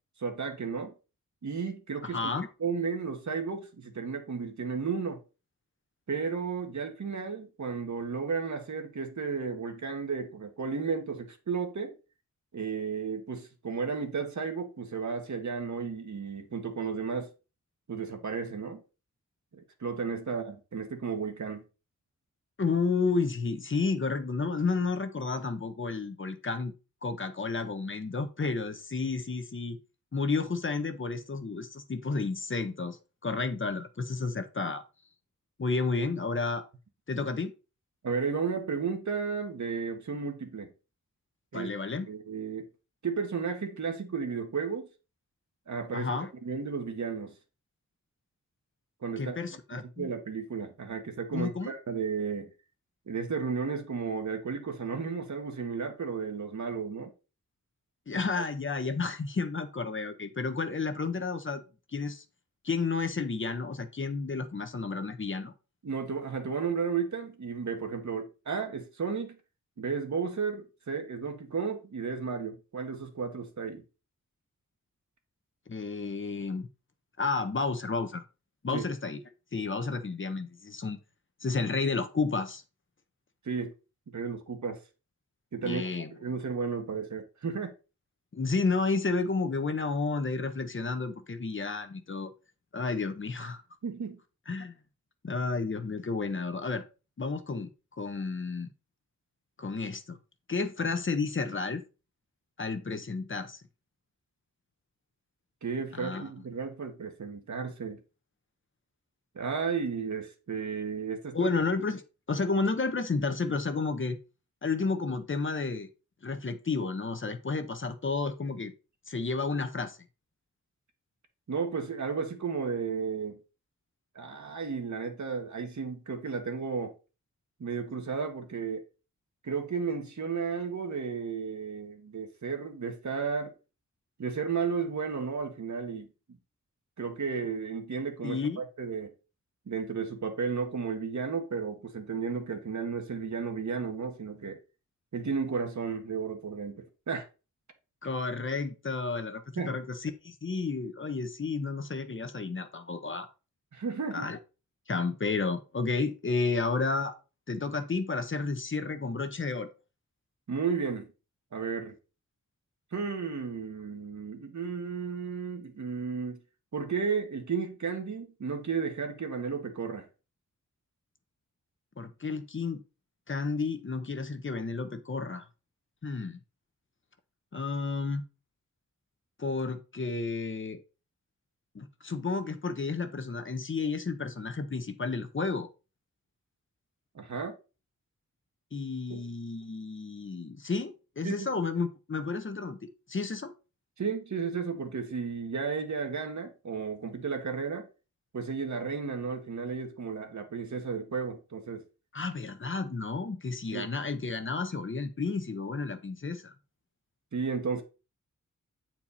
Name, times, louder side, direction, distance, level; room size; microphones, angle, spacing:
voice 1, 0.2-0.9 1.4-2.3 2.6-5.2 6.1-11.9 12.5-17.3 17.9-18.8 19.5-21.6 38.0-40.7 41.5-41.7 42.1-42.7 43.0-44.9 45.7-46.1 46.4-47.3 49.0-49.3 49.7-52.5 53.1-57.1 58.1-58.5 65.8-69.4 69.8-73.8 78.7-78.8 83.4-83.7 84.1-84.8 85.5-85.8 86.2-87.7 93.8-94.2 105.6-108.0 109.3-111.5 121.5-123.4 124.1-126.9 127.6-128.8 129.4-133.5 134.2-136.1 137.0-139.1 139.7-144.6 145.1-147.3 149.5-149.8 153.7-154.3 160.5-161.1 161.5-161.9 162.9-166.4 166.7-170.1 187.1-187.6 189.1-189.2 191.2-191.5 194.0-197.9 198.3-201.8 203.7-203.9 207.3-207.8, right 5 dB, 65° right, 1.5 m, -33 dB
voice 2, 2.0-2.5 22.6-26.7 27.0-29.8 30.1-34.8 35.6-36.6 37.1-37.5 41.5-42.1 45.9-46.3 49.2-50.1 51.3-51.7 58.1-61.6 61.9-62.2 62.6-65.5 75.7-76.7 77.2-78.2 78.6-79.2 79.5-81.0 81.4-82.6 85.6-86.1 88.3-92.3 92.7-93.6 94.5-94.7 95.2-96.8 97.2-97.7 98.0-98.7 99.6-100.2 100.5-101.8 102.6-103.6 105.9-106.3 111.3-112.0 112.3-114.2 114.6-115.9 116.2-118.7 119.1-120.0 138.2-138.6 148.0-153.3 154.1-154.4 154.9-157.1 157.5-159.7 172.0-172.8 173.3-175.4 176.0-176.4 177.5-178.2 179.4-180.8 181.7-185.7 188.7-193.5 202.1-206.5, left 4 dB, 40° left, 0.9 m, -31 dB
8.6 x 4.5 x 4.2 m
wide cardioid pair, 130°, 30 cm